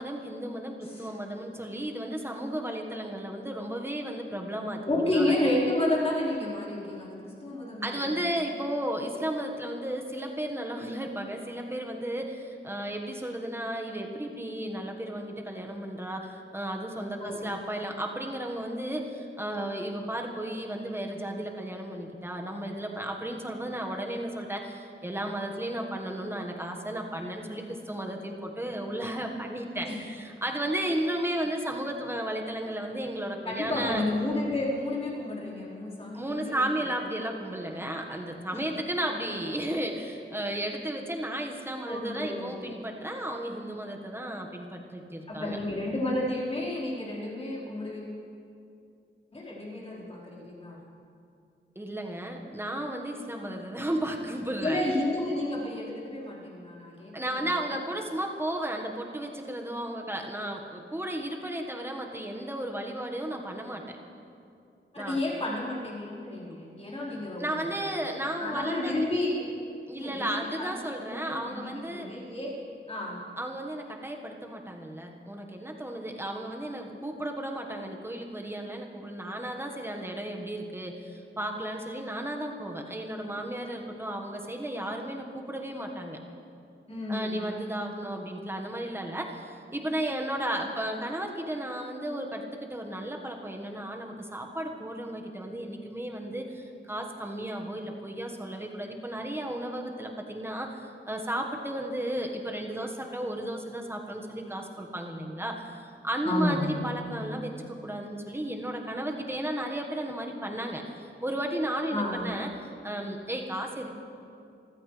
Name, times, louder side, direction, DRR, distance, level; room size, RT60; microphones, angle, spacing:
voice 1, 0.0-5.3 7.8-34.0 36.1-45.6 51.7-54.8 57.1-64.0 65.0-65.2 67.4-69.0 69.9-72.1 73.4-86.2 87.1-107.5 107.8-112.5 112.8-113.9, right 1 dB, 10° right, 1 dB, 1.5 m, -34 dB
voice 2, 4.8-8.2 17.2-17.5 29.8-30.0 33.5-36.7 38.5-38.6 41.8-42.7 45.3-48.1 49.3-50.8 54.6-57.8 64.9-68.0 68.4-69.5 69.9-72.5 72.9-73.2 86.9-87.4 106.2-107.0 111.9-112.3, left 1 dB, 30° left, -7 dB, 4.6 m, -31 dB
27.0 x 14.5 x 3.4 m, 2.5 s
wide cardioid pair, 140°, 20 cm